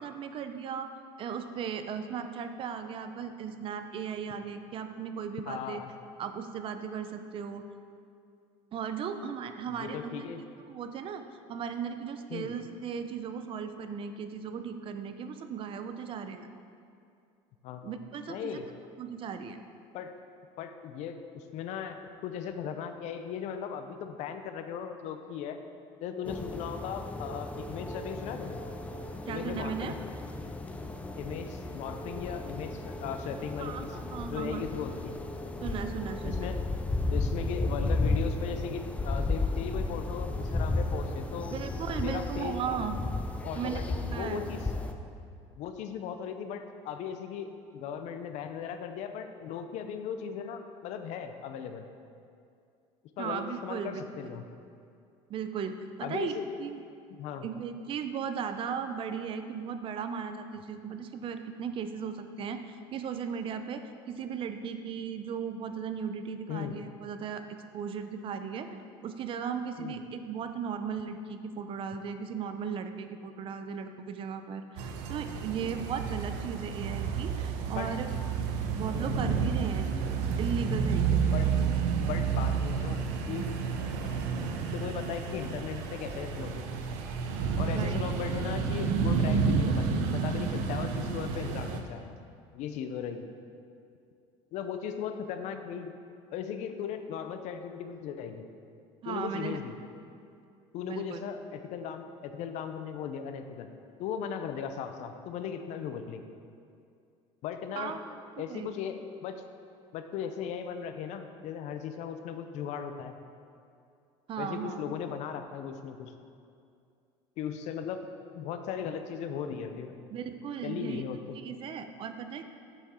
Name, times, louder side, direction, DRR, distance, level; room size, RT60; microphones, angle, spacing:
voice 1, 0.0-0.9 1.2-5.8 6.2-7.6 8.7-10.1 10.7-11.2 11.5-16.5 17.8-18.6 19.0-19.6 29.3-29.9 33.6-34.7 35.6-36.5 41.5-43.0 43.5-44.5 53.2-54.4 55.3-56.8 57.4-67.4 67.7-78.1 78.7-81.3 87.7-88.0 99.0-99.6 100.8-101.2 107.7-108.8 114.3-114.9 120.1-121.1 121.3-122.4, right 7 dB, 45° right, 8 dB, 0.5 m, -37 dB
voice 2, 5.5-5.9 9.7-10.4 12.3-12.5 17.6-18.0 18.3-18.7 19.9-20.2 20.6-25.6 26.0-28.6 29.2-30.0 31.2-34.0 34.3-35.2 36.2-36.6 37.1-41.5 42.0-42.8 43.4-43.8 44.1-44.7 45.6-51.9 53.2-54.4 56.0-56.5 57.2-57.5 66.5-66.8 69.8-70.0 75.6-75.7 77.8-78.0 78.9-79.2 81.3-81.6 82.0-83.5 84.5-86.8 87.6-92.2 92.5-93.3 94.5-95.9 96.3-98.4 99.0-99.7 100.7-103.7 104.0-106.2 107.4-108.0 108.4-109.4 109.9-113.1 114.4-116.1 117.4-118.0 118.3-120.0 120.6-121.4, left 7 dB, 65° left, 8 dB, 0.6 m, -37 dB
sound 1, 26.3-44.9, left 2 dB, 10° left, 0.4 m, -34 dB
sound 2, 74.8-91.8, right 5 dB, 85° right, 0.7 m, -30 dB
8.2 x 5.9 x 4.3 m, 2.4 s
cardioid pair, 120°, 13 cm